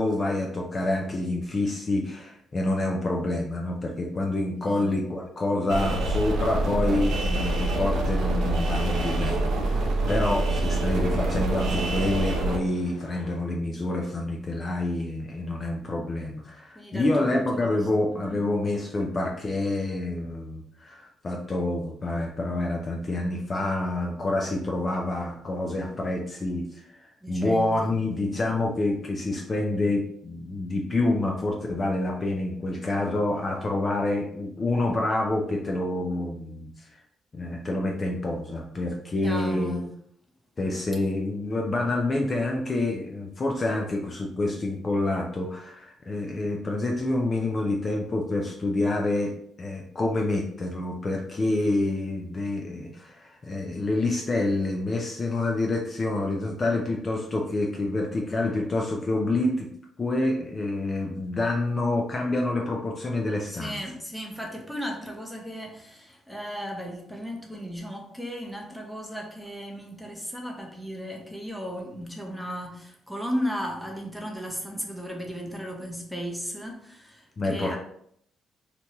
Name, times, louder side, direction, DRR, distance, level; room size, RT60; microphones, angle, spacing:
voice 1, 0.0-36.9 37.3-39.8 40.6-49.3 49.6-59.7 60.0-63.7 77.4-77.8, left 2 dB, 35° left, 0 dB, 0.4 m, -27 dB
voice 2, 4.6-4.9 16.7-17.8 18.1-18.4 27.2-28.0 39.2-39.9 63.5-77.8, equal, ahead, 0 dB, 0.7 m, -35 dB
sound 1, 5.7-13.4, left 3 dB, 85° left, 0.6 m, -45 dB
sound 2, 5.7-12.6, right 2 dB, 75° right, 0.5 m, -26 dB
2.8 x 2.2 x 2.9 m, 0.68 s
cardioid pair, 90°, 0 cm